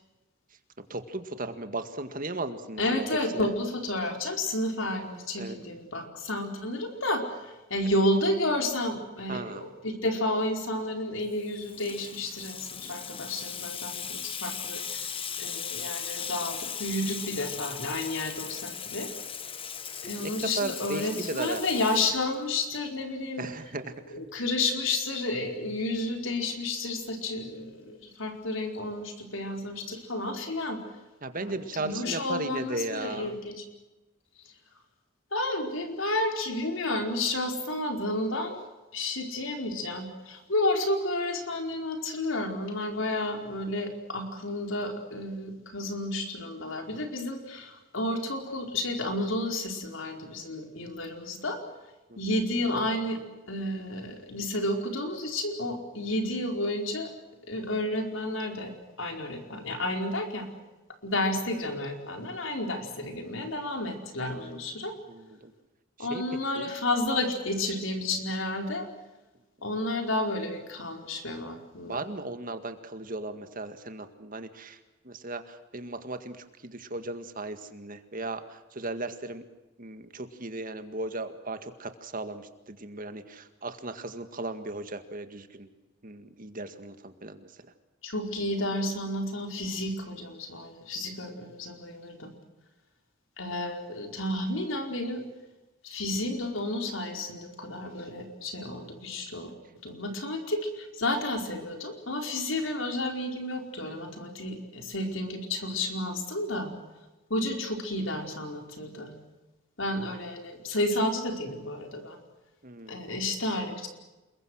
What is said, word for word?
Topluluk fotoğraf mı? Baksan tanıyamaz mısın mesela Evet evet hepsini? toplu fotoğrafçım. Sınıf halinde Evet. çevirdiğim baksam tanırım da yani yolda görsem hani Ha. ilk defa o insanların eli yüzü değişmiştir. Hani sınıf arkadaşlarım zaten hepimiz farklı e, yerlere dağıldık. Büyüdük bir defa hani aynı yerde olsak bile. E, Ne onun dışında kadar değişti ki öğretmen de Dara. yaşlanmıştır ne bileyim kırışmıştır, e, yüzü değişmiştir, saçı farklı renk olmuştur, beyazlamıştır falan filan. Ya bence bir çağrışım Tanımış yapar yine de olmanız bile ya. ilginç. Abi belki bilmiyorum hiç rastlamadığımdan bir şey diyemeyeceğim. Ama ortaokul öğretmenlerimi hatırlıyorum. Onlar bayağı böyle aklımda e, kazınmış durumdalar. Bir de bizim ortaokul şeyde Anadolu Lisesi vardı bizim yıllarımızda. Hı hı. Yedi yıl aynı e, lisede okuduğumuz için o yedi yıl boyunca e, öğretmenler de aynı öğretmen. Yani aynı derken derste giren öğretmenler aynı derslere girmeye devam ettiler uzun süre. Anladım. Şey Onlarla peki, fazla vakit geçirdiğim için herhalde onlar daha böyle bir kalmış benim var aklımda. mı onlardan kalıcı olan mesela senin aklında? Hani mesela benim matematiğim çok iyiydi şu hocanın sayesinde veya sözel derslerim m, çok iyiydi yani bu hoca bana çok katkı sağlamıştı dediğim böyle hani aklına kazınıp kalan bir hoca böyle düzgün m, iyi ders anlatan falan mesela. Çok iyi ders anlatan fizik hocamız vardı. Fizik öğretmenimize bayılırdım. Ee, tahminen benim fiziğim de onun sayesinde bu kadar böyle şey oldu, güçlü oldu. Matematik zaten seviyordum ama fiziğe benim özel bir ilgim yoktu. Öyle matematiği sevdiğim gibi çalışmazdım da hoca çok iyi ders anlatırdı. Ben öyle yani sayısalcı da değilim bu arada ben. Hmm. Ee, eşit ağırlıkçı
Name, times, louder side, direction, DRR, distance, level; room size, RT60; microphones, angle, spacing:
voice 1, 0.9-3.0 3.3-3.5 5.4-5.6 9.3-9.6 20.2-20.3 20.6-21.8 23.4-24.2 31.2-33.3 52.1-52.2 65.1-65.5 66.0-66.2 66.5-66.7 71.8-74.8 75.0-79.4 79.8-85.7 86.0-87.5 112.6-113.0, right 2 dB, 45° right, 9 dB, 1.9 m, -36 dB
voice 2, 2.8-15.1 15.4-19.1 20.0-23.5 24.1-30.8 31.4-33.6 35.3-38.6 38.9-51.6 52.2-53.2 53.5-57.1 57.5-58.7 59.0-60.5 61.0-64.9 66.0-68.9 69.6-72.0 88.0-92.3 93.4-95.2 95.8-99.5 99.8-106.7 107.3-109.2 109.8-112.2 112.9-113.9, left 1 dB, 75° left, 4 dB, 4.7 m, -31 dB
Water tap faucet / Sink (filling or washing), 11.3-22.7, left 7 dB, 25° left, 1.3 m, -38 dB
28.5 x 22.0 x 6.5 m, 1.1 s
head